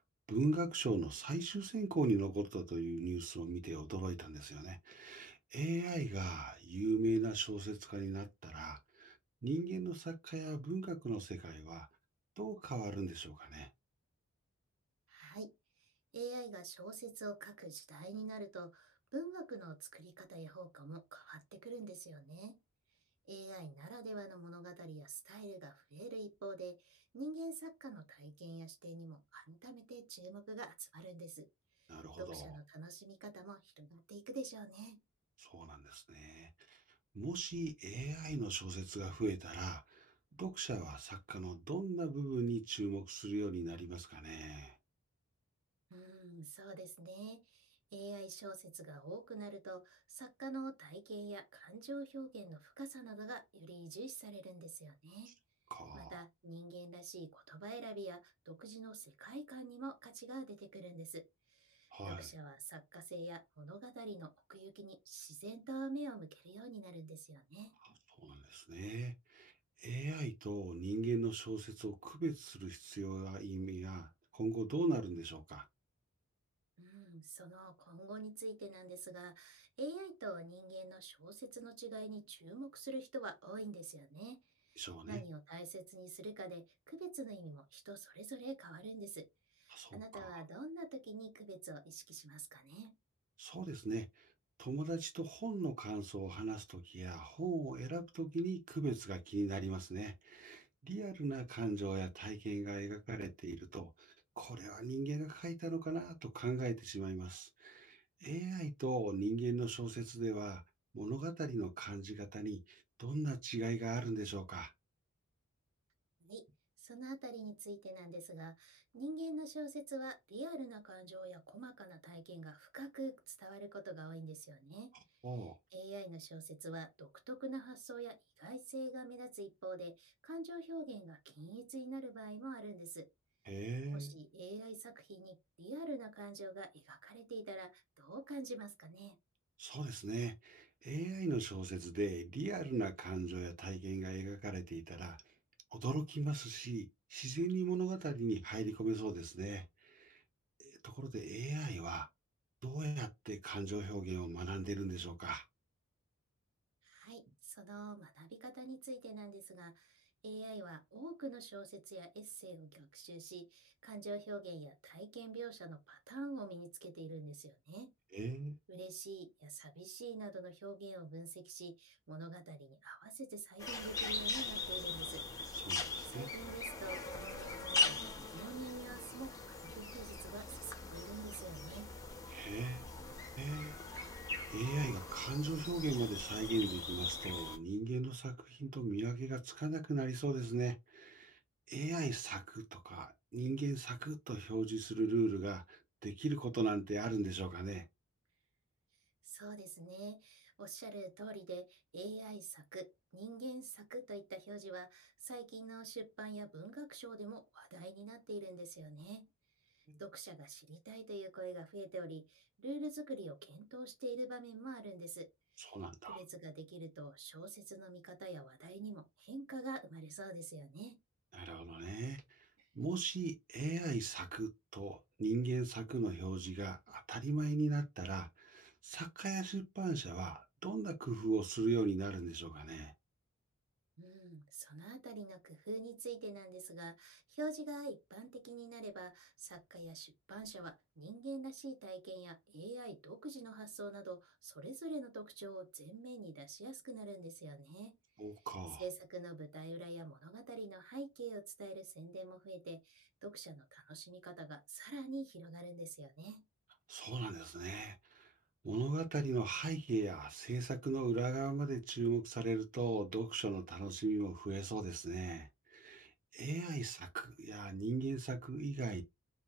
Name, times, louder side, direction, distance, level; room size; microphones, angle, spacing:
voice 1, 0.3-9.2 9.4-11.9 12.4-13.7 31.9-32.5 35.4-36.5 37.1-40.0 40.4-44.7 55.7-56.2 61.9-62.3 68.2-69.5 69.8-75.6 84.8-85.2 89.7-90.4 93.4-94.0 94.6-103.9 104.4-110.6 110.9-114.7 125.2-125.5 133.5-134.1 139.6-145.2 145.7-146.9 147.1-149.6 149.9-150.2 150.6-152.1 152.6-155.4 168.1-168.6 175.5-176.3 182.3-182.9 183.4-183.7 184.5-191.4 191.7-197.8 215.6-216.2 221.3-222.2 222.8-232.9 248.2-248.8 256.9-258.3 258.6-269.0, right 3 dB, 40° right, 0.5 m, -39 dB
voice 2, 15.1-15.5 16.1-22.6 23.3-31.5 32.2-35.0 45.9-47.7 47.9-55.3 55.9-61.3 61.7-61.8 62.0-67.7 76.8-84.4 84.7-89.3 89.7-92.9 116.2-116.4 116.8-124.9 125.3-133.1 133.9-139.2 156.9-159.9 160.2-167.9 168.7-175.2 176.1-181.9 199.3-209.3 210.0-215.3 216.0-221.0 234.0-248.0 248.8-256.4, right 3 dB, 75° right, 0.7 m, -46 dB
sound 1, 173.6-187.6, left 3 dB, 15° left, 0.3 m, -41 dB
2.8 x 2.3 x 2.7 m
head